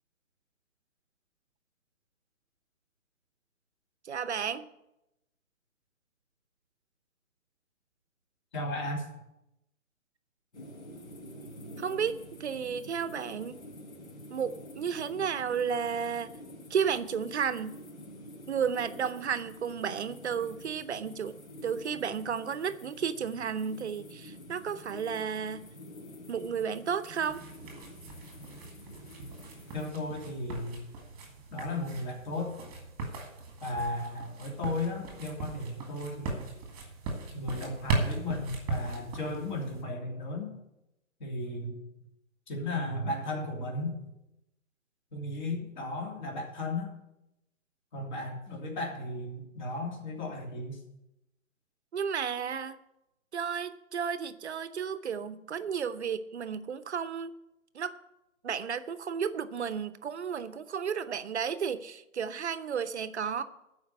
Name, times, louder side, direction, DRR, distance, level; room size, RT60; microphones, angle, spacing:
voice 1, 4.0-4.7 11.8-13.6 14.3-16.3 16.7-17.8 18.5-21.4 21.6-25.7 26.3-27.4 51.9-52.8 53.3-57.3 57.7-58.0 58.4-63.4, right 7 dB, 55° right, 13 dB, 0.8 m, -33 dB
voice 2, 8.5-9.0 29.7-30.8 31.5-32.5 33.6-36.5 37.3-40.5 41.2-41.8 42.5-43.9 45.1-46.9 47.9-50.8, left 2 dB, 35° left, -1 dB, 3.1 m, -35 dB
sound 1, 10.5-29.9, left 1 dB, 55° left, 4.0 m, -48 dB
sound 2, 27.3-39.8, right 3 dB, 15° right, 1.7 m, -38 dB
13.0 x 5.1 x 8.4 m, 0.88 s
hypercardioid pair, 165°, 40 cm